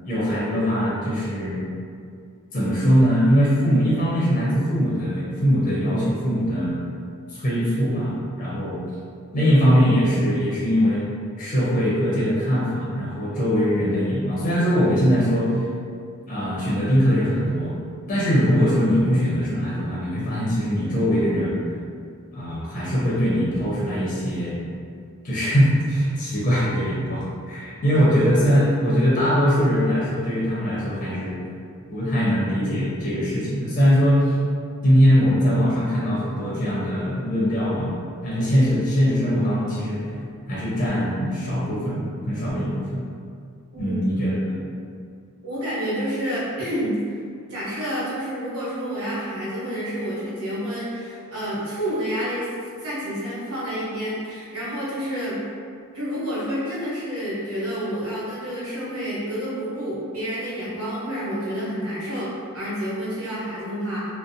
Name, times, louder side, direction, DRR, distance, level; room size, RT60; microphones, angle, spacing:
voice 1, 0.0-1.6 2.5-6.8 7.3-8.8 9.3-11.1 11.4-15.5 16.3-17.7 18.1-21.6 22.3-24.6 25.2-31.4 31.9-34.3 34.8-37.9 38.2-40.2 40.5-43.0 43.8-44.5, equal, 35° left, -8 dB, 0.6 m, -21 dB
voice 2, 45.4-47.2 47.5-52.5 52.8-55.4 55.9-62.3 62.5-64.0, equal, 75° right, -10 dB, 1.0 m, -29 dB
2.5 x 2.0 x 2.6 m, 2.2 s
head